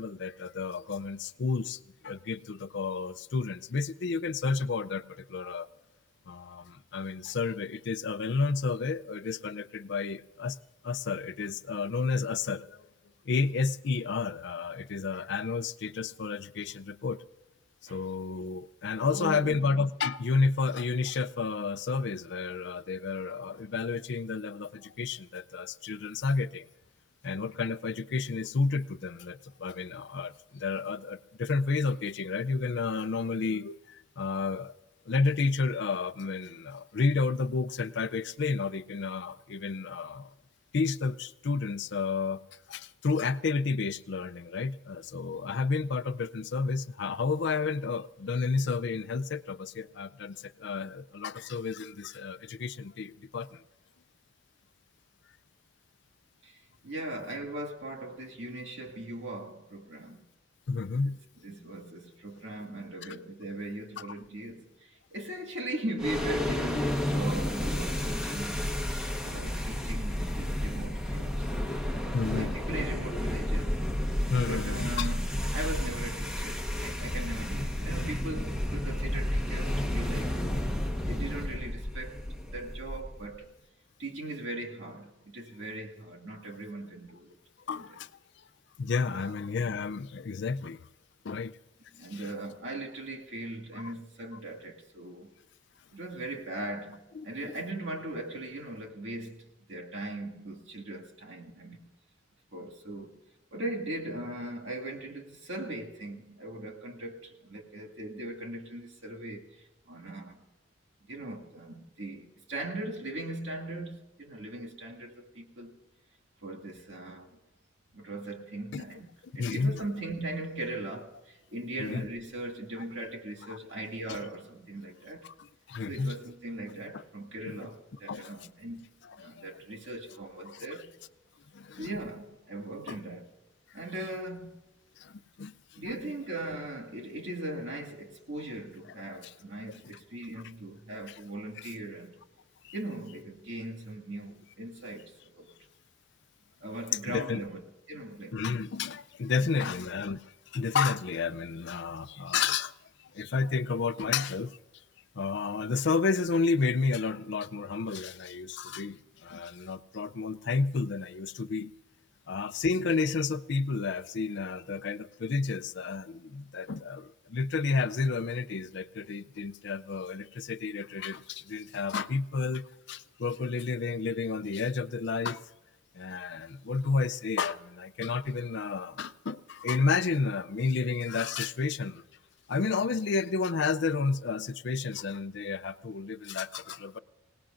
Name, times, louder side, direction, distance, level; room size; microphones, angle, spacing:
voice 1, 0.0-5.7 6.3-10.6 10.8-12.9 13.3-17.2 17.9-26.7 27.2-34.7 35.1-40.3 40.7-42.4 42.7-53.6 60.7-61.2 72.1-72.5 74.3-75.1 87.7-88.1 88.8-90.8 91.2-91.5 92.2-92.3 97.1-97.3 118.7-118.8 119.4-119.8 121.8-122.1 123.5-123.6 124.1-124.2 125.2-126.2 126.9-127.0 127.5-127.7 128.1-128.3 129.0-129.4 130.5-130.7 131.5-131.9 132.9-133.0 135.0-135.8 139.2-139.3 142.6-142.8 147.1-147.4 148.3-152.7 153.0-154.6 155.2-161.7 162.3-175.4 175.9-182.0 182.5-187.0, left 4 dB, 60° left, 0.4 m, -31 dB
voice 2, 19.0-19.6 56.4-60.2 61.0-61.1 61.4-68.8 69.2-71.9 72.2-73.9 74.4-80.5 81.0-82.3 82.5-83.5 84.0-87.4 87.8-87.9 89.1-89.3 91.9-95.3 95.9-101.9 102.5-103.2 103.5-110.4 111.0-115.8 116.4-117.4 117.9-119.1 119.3-125.3 125.9-128.9 129.2-130.9 131.8-133.3 133.7-134.6 135.8-142.2 142.7-145.5 146.6-147.6 147.9-148.4 149.3-149.8, right 1 dB, 60° right, 2.1 m, -39 dB
sound 1, 66.0-83.4, left 1 dB, 5° right, 1.2 m, -31 dB
26.5 x 18.0 x 2.5 m
head